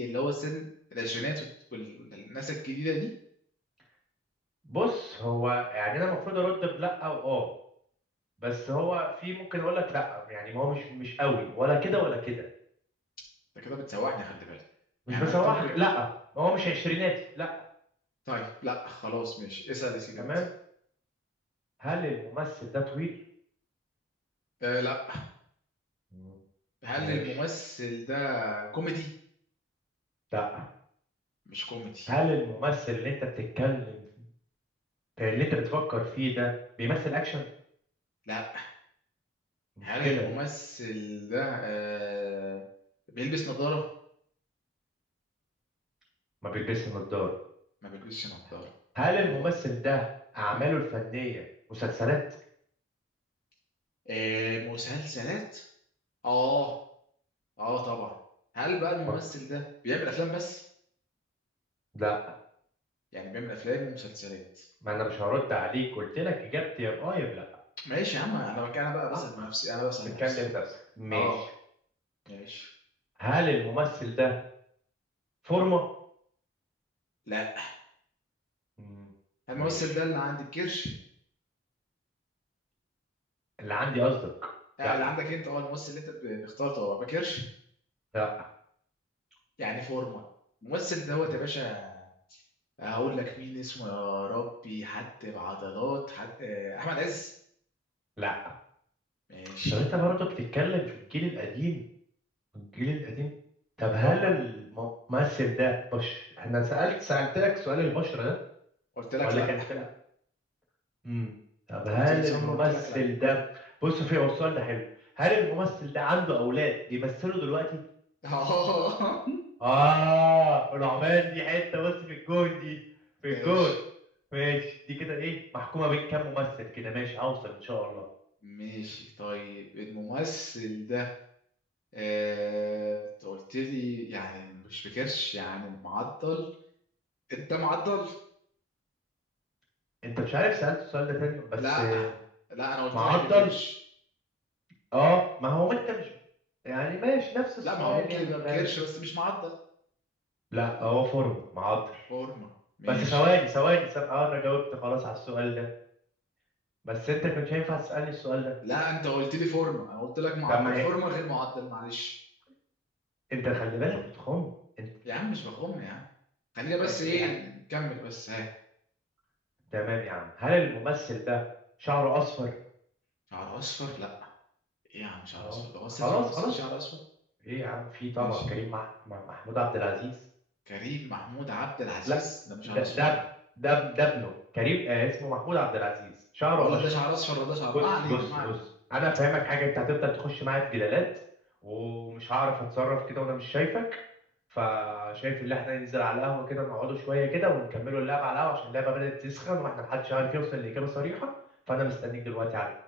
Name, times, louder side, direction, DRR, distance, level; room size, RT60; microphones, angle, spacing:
voice 1, 0.0-1.5 1.7-3.1 13.6-14.6 15.1-15.7 18.3-20.3 24.6-25.2 26.8-29.1 31.5-32.1 38.3-38.7 39.8-42.6 43.1-43.8 47.8-48.7 49.2-49.3 54.1-55.6 56.2-56.7 57.6-58.1 58.5-60.6 63.1-64.7 67.8-70.4 71.1-71.4 72.3-72.7 77.3-77.7 79.5-80.9 84.8-87.4 89.6-90.2 90.6-92.1 92.8-97.3 99.3-99.8 104.0-104.4 109.0-109.5 111.9-113.0 118.2-119.4 123.3-123.7 128.4-131.1 131.9-136.5 137.3-138.1 141.6-142.1 142.5-143.7 147.6-149.5 152.1-152.5 152.8-153.2 158.6-160.6 160.8-162.2 165.0-166.0 166.5-168.5 173.3-174.1 174.9-176.9 178.1-178.5 180.7-183.2 186.6-188.5, left 1 dB, 50° left, -1 dB, 1.0 m, -33 dB
voice 2, 4.7-7.5 8.4-12.3 15.1-16.0 16.3-17.5 20.2-20.5 21.8-23.1 26.1-26.3 27.0-27.3 30.3-30.6 32.1-33.2 33.6-34.0 35.2-36.5 36.8-37.4 39.8-40.3 46.4-47.3 48.9-50.1 50.3-51.4 51.7-52.2 61.9-62.2 64.8-67.4 69.1-69.2 70.2-71.3 73.2-74.4 75.4-75.8 78.8-79.1 79.5-79.8 83.6-84.2 84.8-84.9 88.1-88.3 98.2-98.5 99.7-100.3 100.5-101.8 102.5-103.3 103.8-108.3 109.2-109.9 111.0-111.3 111.7-114.8 115.2-117.8 119.6-122.8 123.2-123.7 124.3-124.7 125.0-126.5 126.7-128.0 140.0-142.1 142.9-143.5 144.9-146.1 146.6-148.6 150.5-152.1 152.9-155.6 156.8-158.5 160.5-160.8 163.3-164.5 164.8-164.9 166.8-167.3 169.7-171.4 171.8-172.5 175.4-175.6 176.0-176.6 177.4-180.1 182.1-182.2 182.6-183.2 183.6-186.8 187.7-188.5 188.9-191.0 191.6-193.8 194.5-201.3 201.7-202.7, equal, ahead, -4 dB, 2.2 m, -29 dB
10.5 x 4.0 x 3.0 m, 0.64 s
head